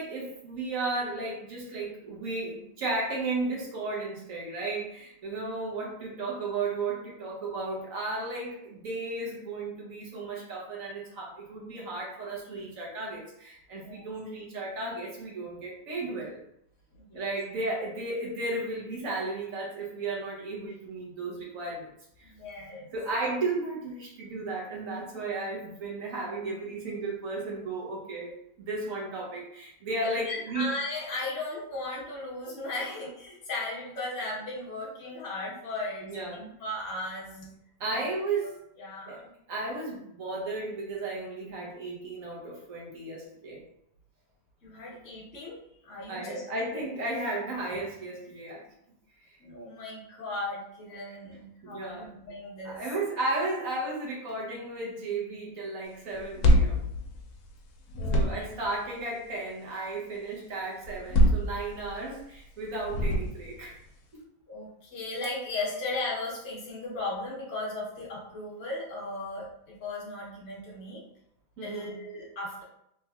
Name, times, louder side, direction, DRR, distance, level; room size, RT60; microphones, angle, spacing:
voice 1, 0.0-16.4 17.1-21.9 22.2-22.3 22.9-28.3 28.6-30.7 36.1-36.4 37.8-38.5 39.1-43.6 46.1-48.6 49.3-49.4 51.6-52.0 52.6-56.9 58.1-63.8 71.6-72.0, right 2 dB, 60° right, -3 dB, 1.3 m, -34 dB
voice 2, 22.2-22.9 30.0-37.5 37.9-38.0 38.4-38.5 38.8-39.2 44.6-45.6 45.8-46.4 46.7-46.8 49.4-52.8 58.0-58.5 64.5-71.0 71.6-72.6, left 2 dB, 55° left, -6 dB, 1.1 m, -36 dB
sound 1, 56.1-57.6 57.9-58.7 60.8-62.1 62.8-63.6, equal, 90° left, 1.1 m, -24 dB
3.3 x 3.2 x 2.3 m, 0.75 s
omnidirectional pair, 1.6 m